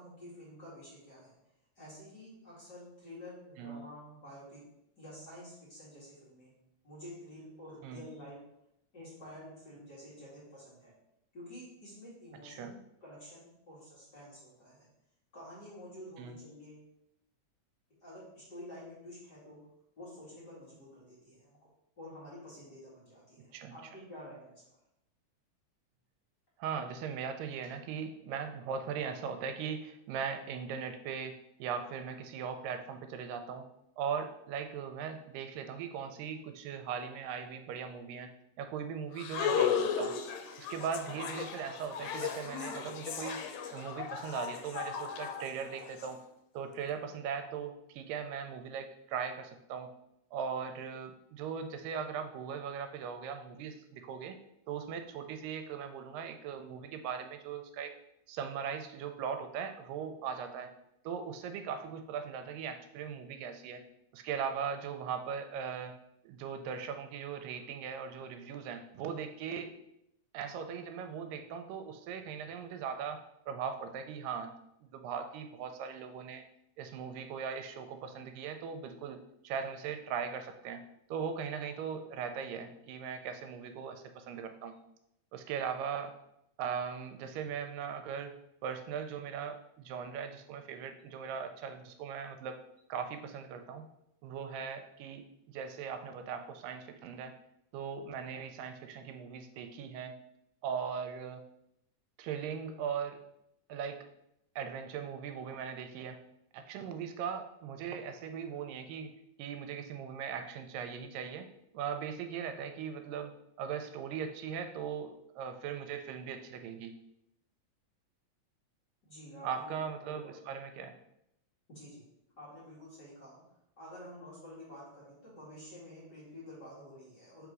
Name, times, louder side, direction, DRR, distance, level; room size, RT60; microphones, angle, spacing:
voice 1, 0.0-1.3 1.8-4.6 5.0-6.5 6.8-8.4 8.9-10.9 11.3-12.7 13.0-14.9 15.3-16.9 18.0-19.6 20.0-21.6 22.0-24.8 67.5-67.6 119.0-119.8 120.0-120.4 121.7-122.0 122.4-123.4 123.8-127.5, left 1 dB, 35° left, -8 dB, 2.3 m, -50 dB
voice 2, 26.6-33.7 34.0-38.3 38.6-40.2 40.6-43.4 43.7-46.2 46.5-49.9 50.3-54.4 54.7-58.0 58.3-60.7 61.1-63.8 64.1-66.0 66.2-69.7 70.3-73.2 73.5-74.5 74.8-76.4 76.8-79.2 79.4-80.8 81.1-84.7 85.3-86.1 86.6-88.4 88.6-92.6 92.9-93.9 94.2-97.3 97.7-100.2 100.6-101.4 102.2-103.2 103.7-104.1 104.6-106.2 106.5-109.1 109.4-111.5 111.7-113.3 113.6-116.9 119.4-120.9, right 7 dB, 85° right, 7 dB, 2.2 m, -39 dB
sound 1, 39.2-46.1, left 7 dB, 85° left, 2.3 m, -35 dB
5.1 x 3.9 x 4.8 m, 0.80 s
omnidirectional pair, 3.9 m